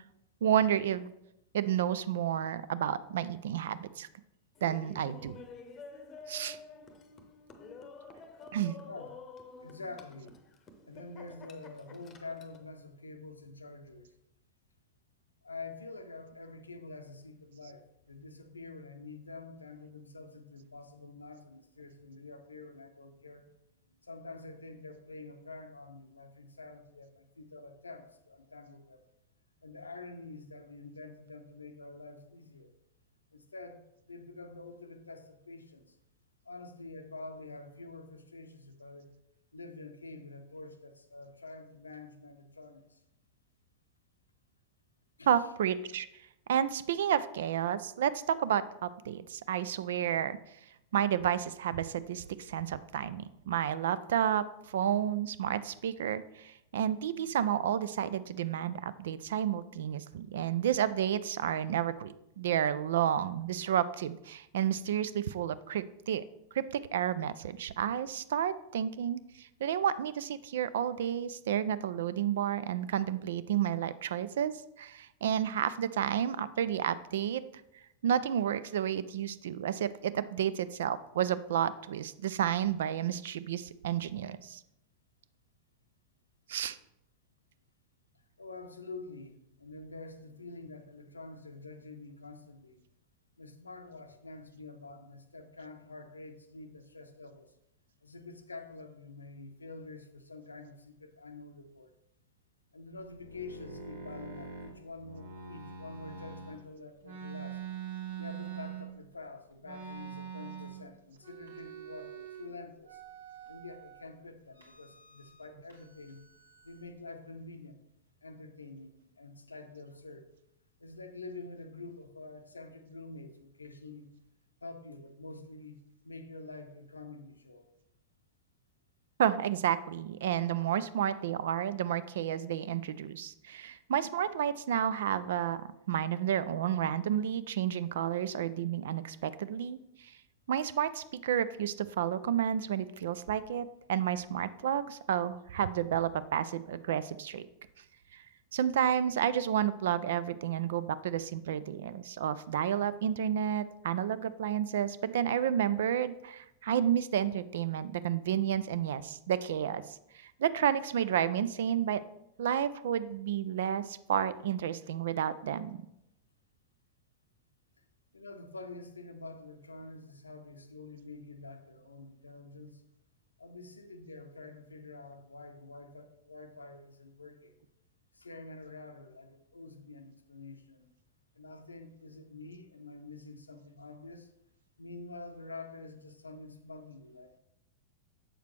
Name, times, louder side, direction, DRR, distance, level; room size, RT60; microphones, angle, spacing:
voice 1, 0.4-1.1 1.5-4.1 4.6-5.4 6.3-6.6 8.5-8.8 45.3-46.1 46.5-50.4 50.9-66.2 66.5-74.5 74.8-77.4 78.0-84.6 86.5-86.8 129.2-140.1 140.5-147.5 148.1-148.2 148.5-162.0 162.4-165.8, right 10 dB, 60° right, 16 dB, 0.3 m, -31 dB
Laughter, 4.5-12.6, left 4 dB, 25° left, 0.8 m, -50 dB
voice 2, 8.9-9.2 9.6-10.3 10.8-14.1 15.4-23.5 24.0-29.0 29.6-32.7 33.3-36.0 36.4-39.1 39.5-43.0 45.2-45.4 88.4-92.8 93.4-97.5 98.0-101.9 102.7-107.6 108.2-113.0 113.5-116.2 116.6-117.8 118.2-120.3 120.8-124.1 124.6-127.6 168.1-172.8 173.4-177.5 178.1-180.9 181.3-184.3 184.8-187.4, left 3 dB, 80° left, 8 dB, 0.6 m, -47 dB
sound 1, 103.0-106.6 107.0-109.1 109.6-110.9 111.2-112.5 112.8-114.0 114.6-115.4 115.7-116.9, right 7 dB, 80° right, 1.6 m, -44 dB
7.5 x 6.5 x 3.1 m, 0.82 s
figure-of-eight pair, 90°, 0 cm